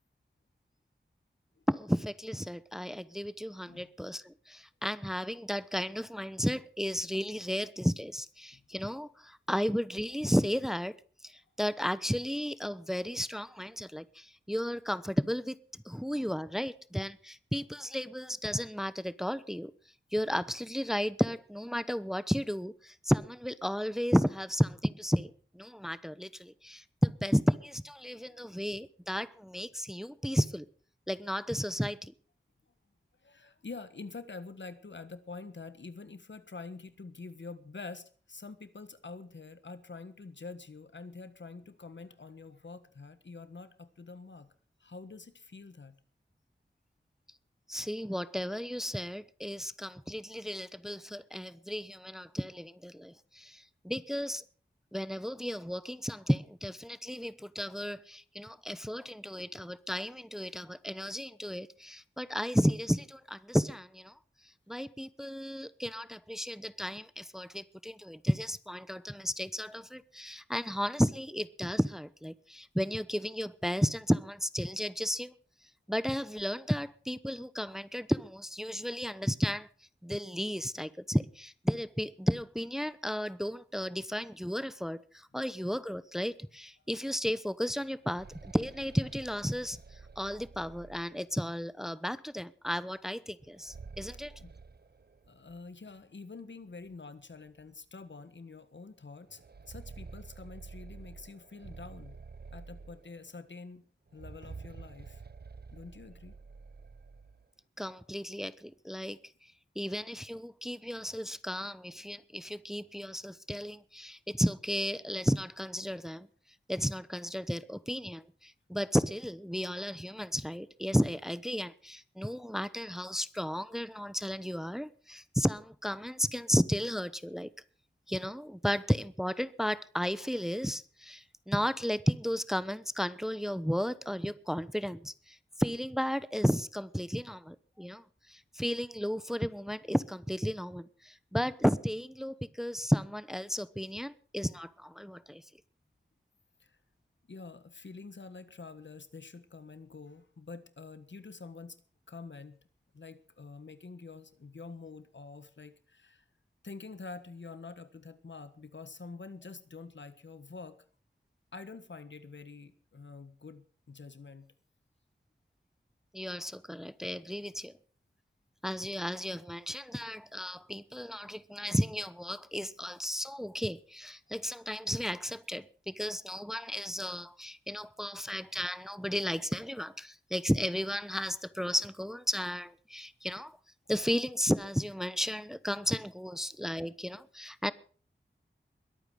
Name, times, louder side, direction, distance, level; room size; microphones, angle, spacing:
voice 1, 1.7-10.9 11.2-19.7 20.1-30.7 31.1-32.1 47.7-54.4 54.9-64.2 64.7-75.3 75.9-79.7 80.0-94.3 107.8-116.3 116.7-127.5 128.1-145.4 166.1-167.7 168.6-183.6 183.9-187.7, equal, ahead, 0.9 m, -33 dB
voice 2, 28.1-28.6 33.2-44.5 44.8-46.0 94.4-94.5 95.3-102.2 102.5-103.8 104.1-105.2 105.7-106.4 109.8-109.9 146.6-146.8 147.3-151.8 152.1-152.6 152.9-156.2 156.6-160.8 161.5-164.5, left 4 dB, 75° left, 1.5 m, -47 dB
sound 1, 87.8-91.6 93.4-95.6 95.9-96.0 96.9-97.0 97.5-97.6 99.2-103.4 104.1-107.5, right 4 dB, 60° right, 0.9 m, -49 dB
22.0 x 9.0 x 6.4 m
wide cardioid pair, 55°, 19 cm